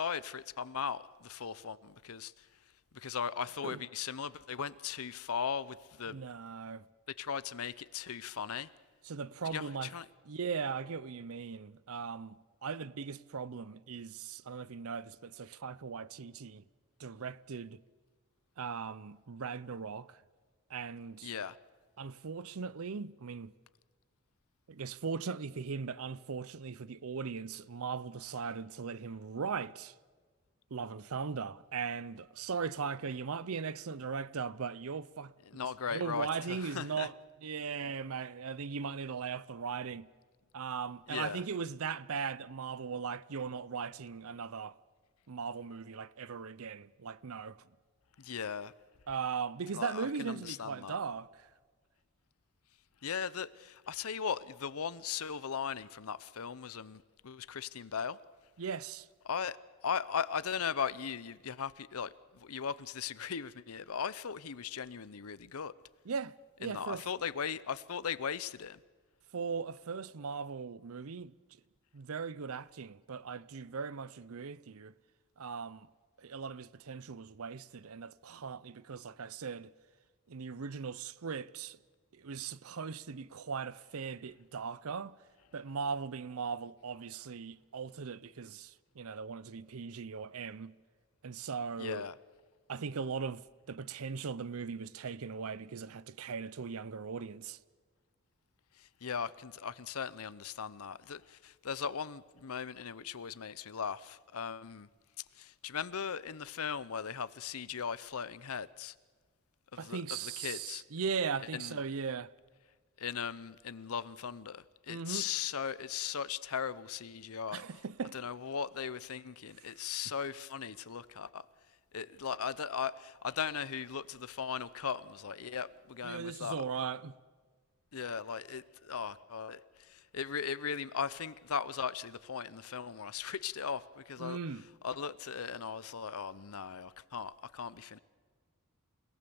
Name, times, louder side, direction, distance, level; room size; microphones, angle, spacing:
voice 1, 0.0-2.5 2.9-6.2 7.2-8.7 9.5-10.1 21.2-21.6 35.5-37.1 41.1-41.4 48.2-48.7 49.7-51.0 53.0-58.2 59.3-59.6 59.8-65.7 66.6-68.8 91.8-92.1 98.8-104.9 105.4-108.9 109.8-110.8 111.5-111.8 113.0-117.6 118.1-121.4 121.9-126.6 127.9-134.4 134.8-138.0, left 7 dB, 80° left, 0.7 m, -38 dB
voice 2, 6.1-6.8 9.1-9.9 10.3-12.4 12.6-16.6 17.0-17.8 18.6-20.2 20.7-21.3 22.0-23.5 24.7-29.9 30.7-35.3 35.9-37.1 37.4-40.1 40.5-44.8 45.3-47.6 49.1-51.3 58.6-59.1 66.1-66.3 66.6-67.0 69.3-71.3 71.9-74.9 75.4-75.9 76.2-79.7 80.3-81.8 82.1-85.2 85.5-90.7 91.2-92.1 92.7-97.6 109.8-112.3 114.9-115.3 117.5-118.2 126.0-127.2 134.2-134.6, right 5 dB, 75° right, 0.6 m, -39 dB
28.5 x 17.5 x 7.0 m
head